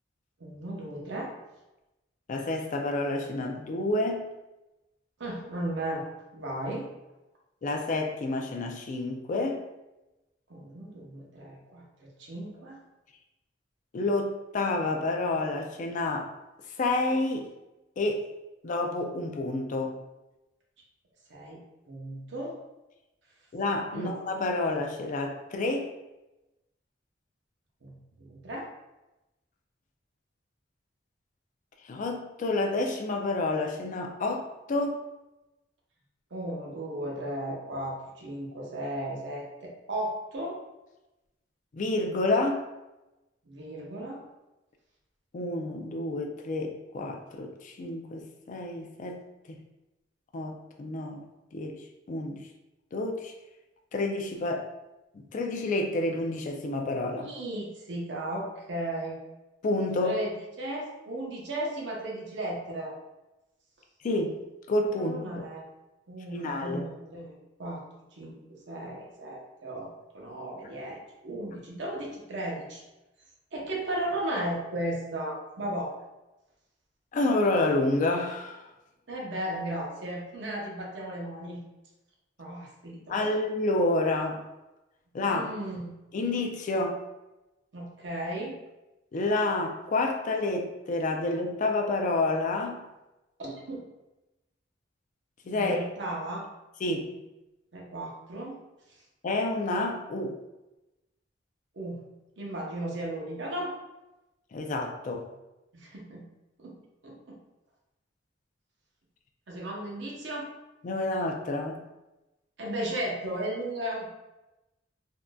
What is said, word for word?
uno, due, tre. La sesta parola ce n'ha due, Ah, vabbè, vai. la settima ce n'ha cinque, uno, due, tre, quattro, cinque. l'ottava parola ce n'ha sei e dopo un punto. sei, punto. La Mm. nona parola ce l'ha tre, uno, due, tre. otto, la decima parola ce n'ha otto, uno, due, tre, quattro, cinque, sei, sette, otto, virgola, virgola. uno, due, tre, quattro, cinque, sei, sette, otto, nove, dieci, undici, dodici, tredici, tredici lettere l'undicesima parola. Pizzica, ok. Punto. Tredices- undicesima, tredici lettere. Sì, col punto finale. uno, due, tre, quattro, cinque, sei, sette, otto, nove, dieci, undici, dodici, tredici. E che parolona è questa? Vabbè. È una parola lunga. Eh beh, grazie. Eh, ci battiamo le mani. Ah, spirito. Allora, la Mm, indizio, ok. la quarta lettera dell'ottava parola, ci sei? Dell'ottava? Sì, tre, quattro. è una U. Uh, immagino sia l'unica, no? Esatto. La seconda indizio? Ne vuoi un'altra? Eh beh, certo, è lunga.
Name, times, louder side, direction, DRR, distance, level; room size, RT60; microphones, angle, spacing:
voice 1, 0.4-1.3 5.2-6.0 6.3-6.9 10.5-12.8 21.3-22.6 23.9-24.2 27.8-28.7 36.3-40.6 43.4-44.2 57.2-59.2 60.0-60.3 60.6-63.0 65.0-65.6 66.1-67.8 68.2-72.8 73.5-75.9 79.1-81.6 82.4-83.2 85.3-86.0 87.7-88.6 93.4-93.9 95.5-96.4 97.7-98.6 101.7-102.0 102.4-103.8 105.7-106.2 106.6-107.4 109.5-110.5 112.6-114.1, right 1 dB, 70° right, -2 dB, 0.8 m, -35 dB
voice 2, 2.3-4.3 7.6-9.7 13.9-16.3 16.8-17.5 18.0-18.3 18.6-20.0 23.5-25.9 31.9-35.0 41.7-42.6 45.3-49.2 49.5-49.6 50.3-51.8 52.1-52.4 52.9-53.3 53.9-54.7 55.1-57.3 59.6-60.2 64.0-64.4 64.7-65.4 66.3-66.8 77.1-78.6 83.1-84.4 85.1-85.5 86.1-87.0 89.1-92.8 95.5-95.8 96.8-97.1 99.2-100.4 104.5-105.3 110.8-111.8, left 2 dB, 45° left, 3 dB, 0.4 m, -29 dB
3.5 x 2.5 x 2.2 m, 0.99 s
head